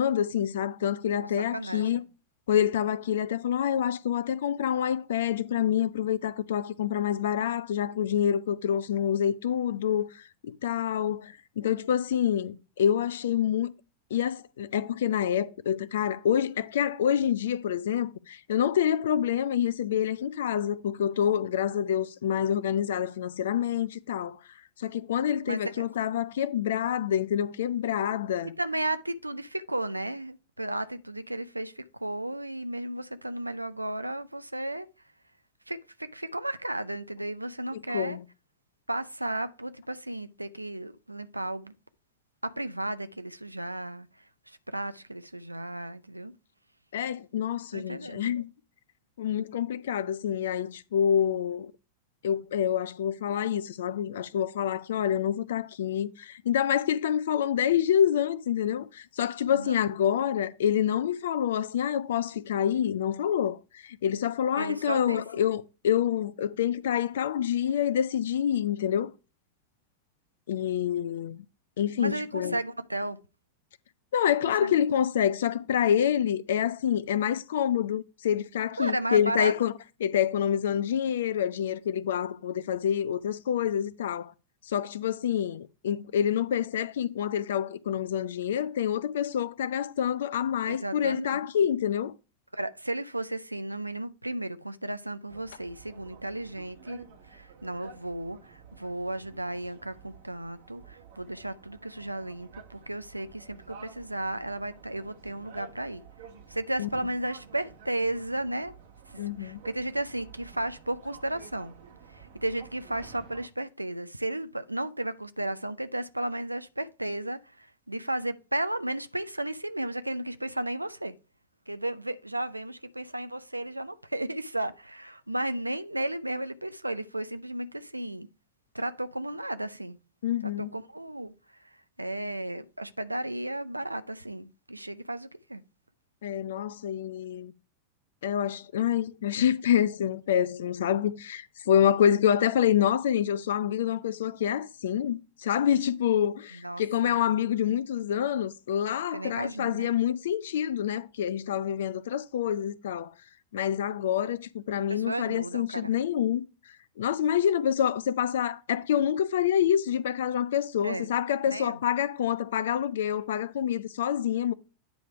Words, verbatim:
assim, sabe? Tanto que ele até aqui, quando ele tava aqui, ele até falou: Ah, eu acho que eu vou até comprar um iPad pra mim, aproveitar que eu tô aqui e comprar mais barato, já que o dinheiro que eu trouxe não usei tudo e tal. Então, tipo assim, eu achei muito. E as- é porque na época, eu, cara, hoje, é porque hoje em dia, por exemplo, eu não teria problema em receber ele aqui em casa, porque eu tô, graças a Deus, mais organizada financeiramente e tal. Só que quando ele esteve Mas é aqui, eu tava quebrada, entendeu? E Quebrada. também a atitude ficou, né? Pela atitude que ele fez, ficou. E mesmo você estando melhor agora, você fi- fi- ficou marcada, entendeu? E você não quer Ficou. passar por, tipo assim, ter que limpar o- a privada que ele sujar, os pratos que ele sujar, entendeu? É, Tô nossa, gente, entendendo. é muito complicado, assim. E aí, tipo, eu, é, eu acho que eu vou falar isso, sabe? Acho que eu vou falar que, olha, eu não vou estar aqui. Ainda mais que ele tá me falando dez dias antes, entendeu? Só que, tipo assim, Uhum. agora ele não me falou assim, ah, eu posso ficar aí? Não falou. Ele só falou, ah, Ele só então eu, disse. eu, eu, eu tenho que estar aí tal dia e decidir ir, entendeu? E, enfim, Mas ele tipo. consegue um hotel. Não, é claro que ele consegue, só que pra ele é assim, é mais cômodo se ele ficar aqui, Claro, é porque mais ele tá, eco- barato. ele tá economizando dinheiro, é dinheiro que ele guarda pra poder fazer outras coisas e tal. Só que, tipo assim, em- ele não percebe que enquanto ele tá economizando dinheiro, tem outra pessoa que tá gastando a mais por ele estar Exatamente. aqui, entendeu? Agora, se ele fosse assim, no mínimo, primeiro, consideração por você, e segundo, inteligente, não, eu vou, vou ajudar a Ianca com tanto, vou deixar tudo que eu sujar limpo, porque eu sei que sempre que eu precisar, ela vai, ter- eu vou ter um lugar para ir. Se ele tivesse pelo menos a esperteza, né? Uhum. Porque tem gente assim que faz por consideração. E tem gente que faz só pela esperteza. Se ele não teve a consideração, que ele tivesse pelo menos a esperteza de fazer, pelo menos pensando em si mesmo, já que ele não quis pensar nem em você. Porque já vemos que pensar em você ele já não pensa. Mas nem nele mesmo ele pensou. Ele foi simplesmente assim, tratou como nada, assim. Tratou Uhum. como é, hospedaria barata, assim, que chega e faz o que quer. É, nossa, e é, eu acho, ai, eu achei péssimo, péssimo, sabe? Foi uma coisa que eu até falei, nossa, gente, eu sou amiga de uma pessoa que é assim, sabe? Tipo, porque como é um Nossa, amigo de muitos anos, lá eu nem atrás imagino. fazia muito sentido, né? Porque a gente tava vivendo outras coisas e tal. Mas agora, tipo, pra mim A não pessoa é faria dura, o sentido cara. nenhum. Nossa, imagina a pessoa, você passar. É porque eu nunca faria isso, de ir pra casa de uma pessoa. Você É, sabe que a nem pessoa eu. paga a conta, paga aluguel, paga comida sozinha,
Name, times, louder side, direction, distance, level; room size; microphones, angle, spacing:
voice 1, 0.0-2.0 2.5-13.7 14.1-24.4 24.8-28.5 37.7-38.2 46.9-48.5 49.2-51.7 52.2-69.1 70.5-71.5 71.8-72.6 74.1-79.7 80.0-84.3 84.7-92.1 106.8-106.9 109.2-109.6 130.2-130.7 136.2-137.5 138.2-153.1 153.5-156.4 157.0-164.5, left 9 dB, 60° left, 0.5 m, -27 dB
voice 2, 1.2-2.0 25.5-25.9 28.6-34.9 35.7-38.2 38.9-41.7 42.4-46.3 47.7-48.3 59.5-59.8 64.6-65.2 72.0-73.2 74.6-74.8 78.8-79.5 90.7-91.4 92.5-106.0 106.5-108.7 109.1-111.7 112.1-121.2 121.7-128.3 128.7-130.0 130.6-135.6 146.5-147.2 149.1-149.9 154.9-155.9 160.8-161.1 161.4-161.8, right 1 dB, 85° right, 0.5 m, -34 dB
sound 1, 95.3-113.5, right 6 dB, 55° right, 1.3 m, -51 dB
9.2 x 3.3 x 5.5 m
figure-of-eight pair, 90°, 0 cm